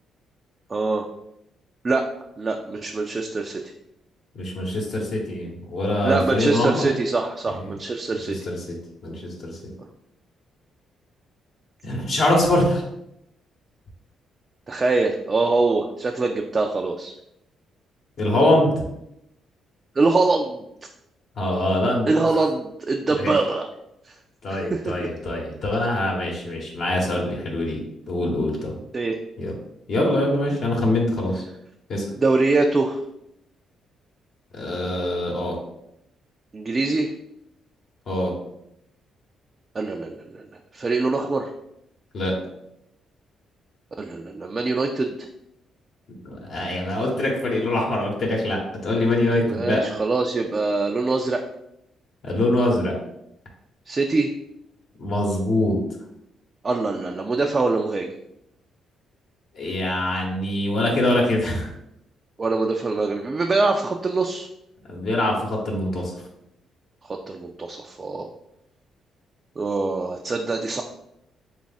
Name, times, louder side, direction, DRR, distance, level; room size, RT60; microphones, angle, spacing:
voice 1, 0.7-1.0 1.8-2.1 2.4-3.6 6.0-8.5 14.7-17.2 20.0-20.6 22.1-23.7 24.0-24.1 24.5-25.1 28.9-29.2 32.2-33.0 36.5-37.1 39.7-40.4 40.7-41.5 44.0-45.2 49.5-51.4 53.9-54.3 56.6-58.1 62.4-64.5 67.1-68.3 69.6-70.8, right 3 dB, 30° right, 3 dB, 0.3 m, -23 dB
voice 2, 4.3-6.9 7.5-7.7 8.3-8.8 9.0-9.6 11.8-12.8 18.2-18.7 21.3-22.4 23.2-23.3 24.4-27.8 28.1-28.7 29.4-29.5 29.9-31.4 31.9-32.1 34.5-35.6 38.1-38.3 42.1-42.3 46.1-49.8 52.2-52.9 55.0-55.8 59.5-61.7 64.9-66.1, left 1 dB, 60° left, -2 dB, 0.9 m, -23 dB
3.4 x 2.4 x 3.9 m, 0.81 s
cardioid pair, 90°, 0 cm